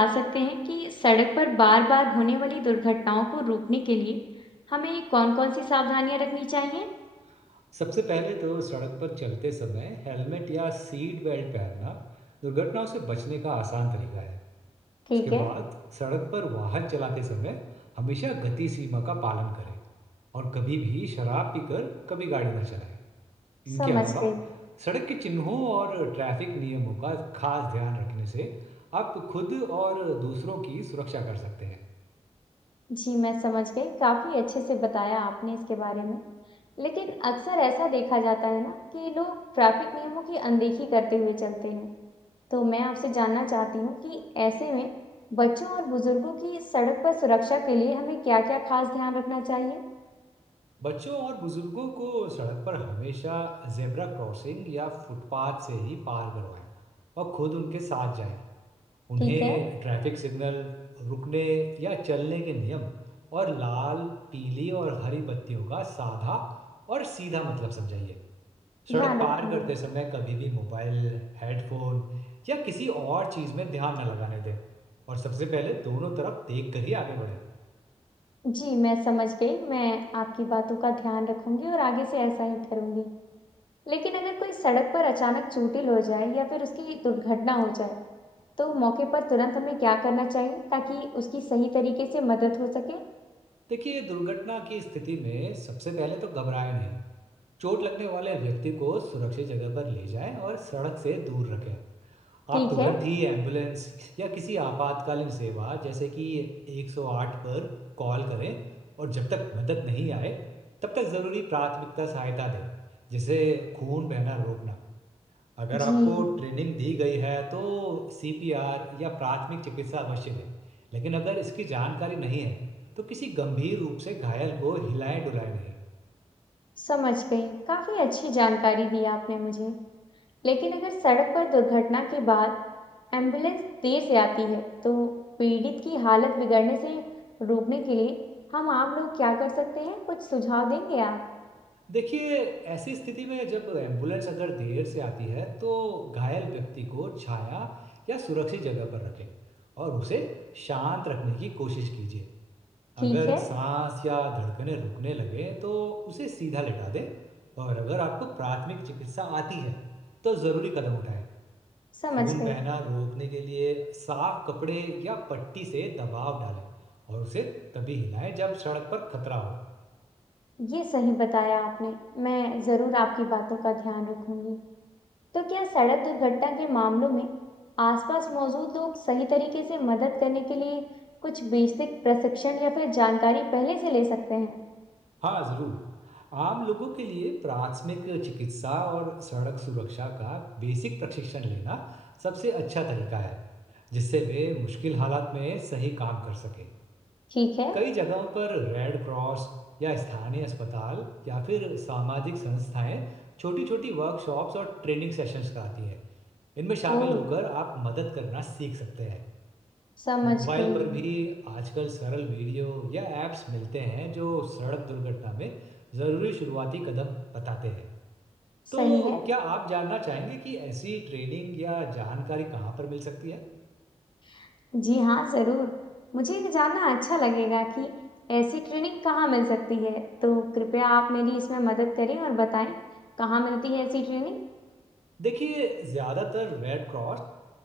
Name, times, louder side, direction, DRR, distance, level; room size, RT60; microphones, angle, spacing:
voice 1, 0.0-4.2 4.7-6.9 15.1-15.5 23.8-24.4 32.9-36.2 36.8-41.9 42.5-44.9 45.3-49.8 59.2-59.6 68.9-69.6 78.4-83.1 83.9-88.0 88.6-93.0 102.5-102.9 115.8-116.3 126.8-129.8 130.4-132.5 133.1-137.0 137.4-138.2 138.5-141.2 153.0-153.4 162.0-162.6 170.6-174.6 175.3-177.3 177.8-180.8 181.2-184.6 197.3-197.8 206.9-207.2 210.0-211.0 218.8-219.2 224.3-224.5 224.7-225.7 226.1-228.0 228.3-232.7 233.2-234.4, left 2 dB, 45° left, 6 dB, 0.9 m, -25 dB
voice 2, 7.7-12.0 12.4-14.4 15.3-15.6 15.9-17.6 17.9-19.8 20.3-23.0 23.7-24.3 24.8-31.8 50.8-56.7 57.2-58.4 59.1-60.7 61.0-62.9 63.3-66.4 66.9-68.2 68.9-72.0 72.4-74.6 75.1-77.4 93.7-97.0 97.6-101.8 102.5-107.7 108.0-108.6 109.0-110.4 110.8-112.7 113.1-114.8 115.6-120.5 120.9-122.6 123.0-125.8 141.9-147.7 148.1-149.3 149.8-150.3 150.5-152.2 153.0-157.1 157.6-159.8 160.2-161.2 162.1-166.6 167.1-169.5 185.2-185.8 186.1-193.4 193.9-196.7 197.7-199.5 199.8-203.0 203.4-206.0 206.6-209.2 210.2-215.5 215.9-217.9 218.7-223.4 235.2-237.2, right 3 dB, 75° right, 5 dB, 0.9 m, -30 dB
17.0 x 6.4 x 3.5 m, 1.3 s
wide cardioid pair, 75°, 11 cm